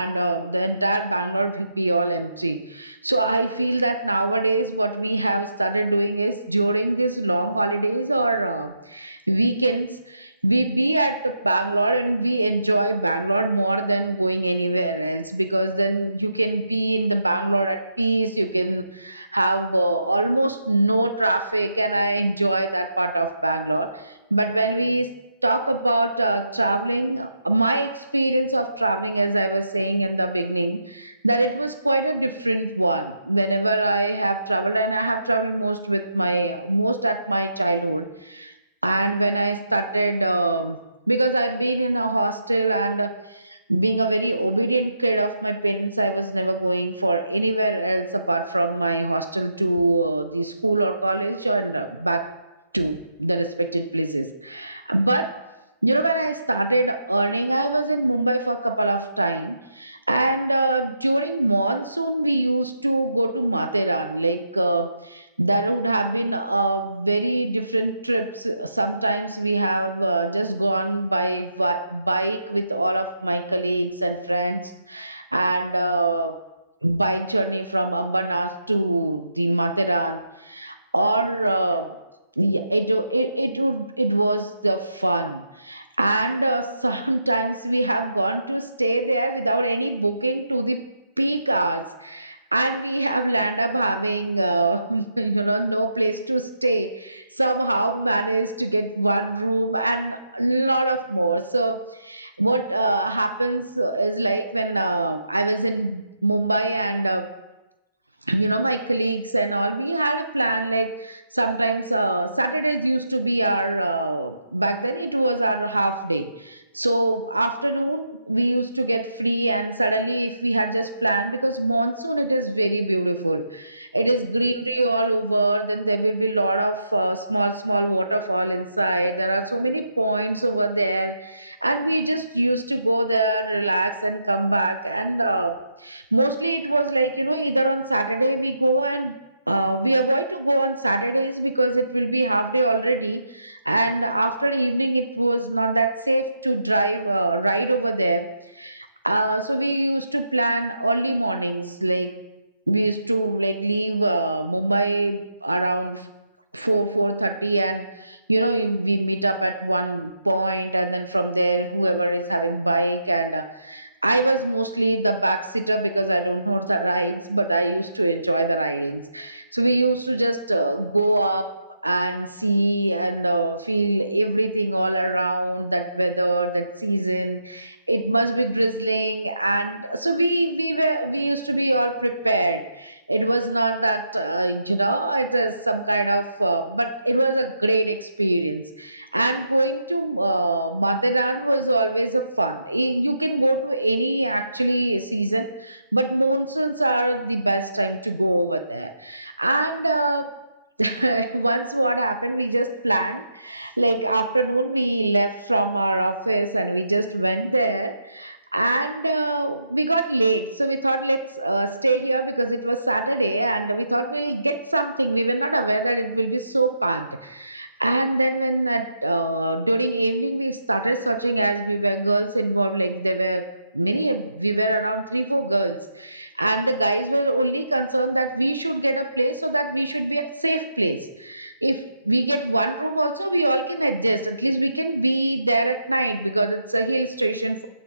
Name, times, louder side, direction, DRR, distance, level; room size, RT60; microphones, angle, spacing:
voice 1, 0.0-25.1 25.4-38.5 38.8-40.8 41.1-52.3 52.7-55.3 55.8-76.4 76.8-81.9 82.4-90.8 91.2-107.3 108.3-139.1 139.5-148.3 148.6-152.2 152.7-156.1 156.5-171.5 171.8-200.3 200.8-223.5 223.7-237.7, right 2 dB, 85° right, 8 dB, 0.3 m, -23 dB
6.8 x 6.0 x 3.5 m, 1.0 s
figure-of-eight pair, 90°, 0 cm